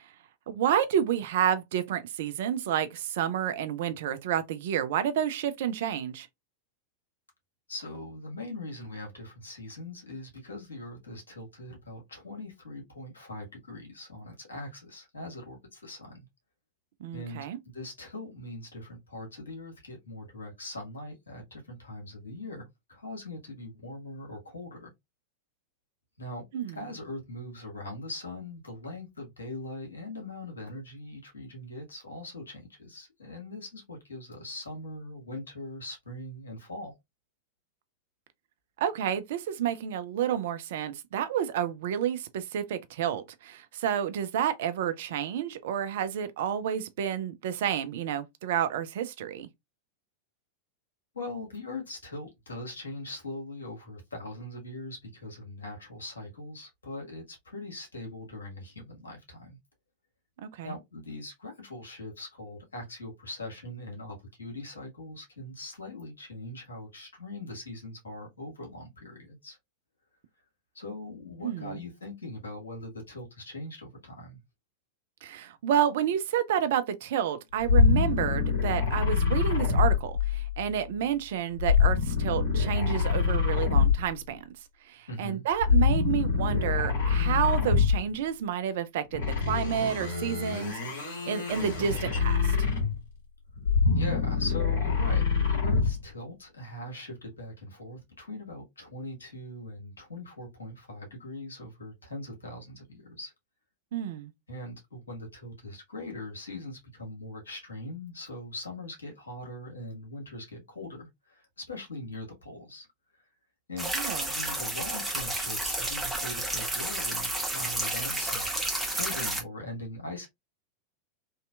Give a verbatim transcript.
Why do we have different seasons like summer and winter throughout the year? Why do those shift and change? So, the main reason we have different seasons is because the Earth is tilted about twenty-three point five degrees on its axis as it orbits the Sun. And Okay. this tilt means different parts of the Earth get more direct sunlight at different times of the year, causing it to be warmer or colder. Now, Hmm. as Earth moves around the Sun, the length of daylight and amount of energy each region gets also changes, and this is what gives us summer, winter, spring, and fall. Okay, this is making a little more sense. That was a really specific tilt. So, does that ever change or has it always been the same, you know, throughout Earth's history? Well, the Earth's tilt does change slowly over thousands of years because of natural cycles, but it's pretty stable during a human lifetime. Okay. Now, these gradual shifts called axial precession and obliquity cycles can slightly change how extreme the seasons are over long periods. So, what got Hmm. you thinking about whether the tilt has changed over time? Well, when you said that about the tilt, I remembered that I was reading this article and it mentioned that Earth's tilt changes over really long time spans. And hmm that made me wonder how those changes might have affected the climate or seasons in, in the distant past. Yeah, so you're right. The Earth's tilt has shifted back and forth between about twenty-two and twenty-four point five degrees over tens of thousands of years. Hmm. And when the tilt is greater, seasons become more extreme, so summers get hotter and winters get colder, especially near the poles. And Oh. even the long-term shifts can be influenced by weather events, common events like melting or ending ice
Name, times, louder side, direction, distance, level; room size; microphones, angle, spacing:
voice 1, 0.5-6.3 17.0-17.6 26.5-26.8 38.8-49.5 60.4-60.7 71.4-71.8 75.2-84.4 84.9-90.8 91.3-92.6 103.9-104.3 113.9-114.3, right 9 dB, 55° right, 0.4 m, -30 dB
voice 2, 7.7-16.2 17.1-24.9 26.2-26.4 26.7-36.9 51.1-59.6 60.6-69.6 70.7-74.4 85.1-85.4 93.9-103.3 104.5-112.9 113.1-113.3 113.7-113.9 114.3-120.3, left 2 dB, 70° left, 1.5 m, -41 dB
sound 1, 77.6-80.7 81.6-84.3 85.6-88.2 89.1-93.1 93.6-96.1, left 5 dB, 55° left, 1.8 m, -25 dB
sound 2, 113.8-119.4, right 1 dB, 5° right, 1.1 m, -31 dB
3.1 x 2.7 x 2.4 m
figure-of-eight pair, 90°, 0 cm